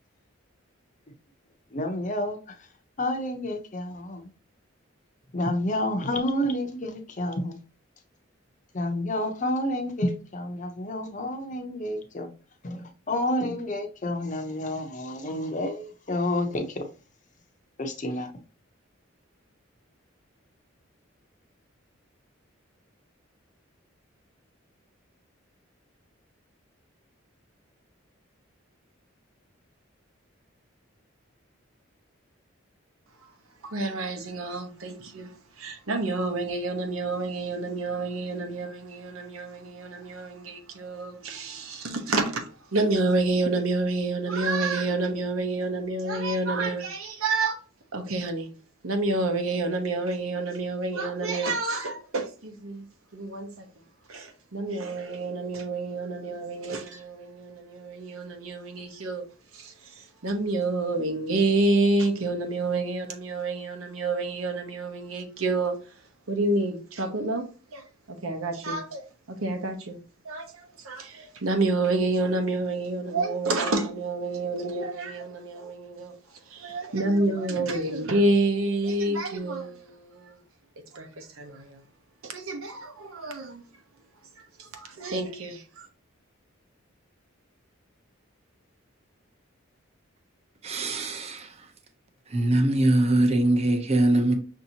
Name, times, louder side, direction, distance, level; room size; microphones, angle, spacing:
voice 1, 1.7-2.4 3.0-4.3 5.3-7.6 8.7-12.3 12.6-16.9 17.8-18.3, left 1 dB, 35° left, 0.6 m, -29 dB
voice 2, 33.6-47.6 47.9-48.5 48.8-52.9 53.1-53.7 54.1-59.3 59.5-65.8 66.3-67.4 67.7-67.8 68.2-70.0 70.2-80.4 80.8-81.8 82.2-83.6 84.4-85.9, right 2 dB, 90° right, 1.0 m, -28 dB
voice 3, 90.6-91.5 92.3-94.3, right 1 dB, 30° right, 0.6 m, -22 dB
5.9 x 2.8 x 2.8 m
head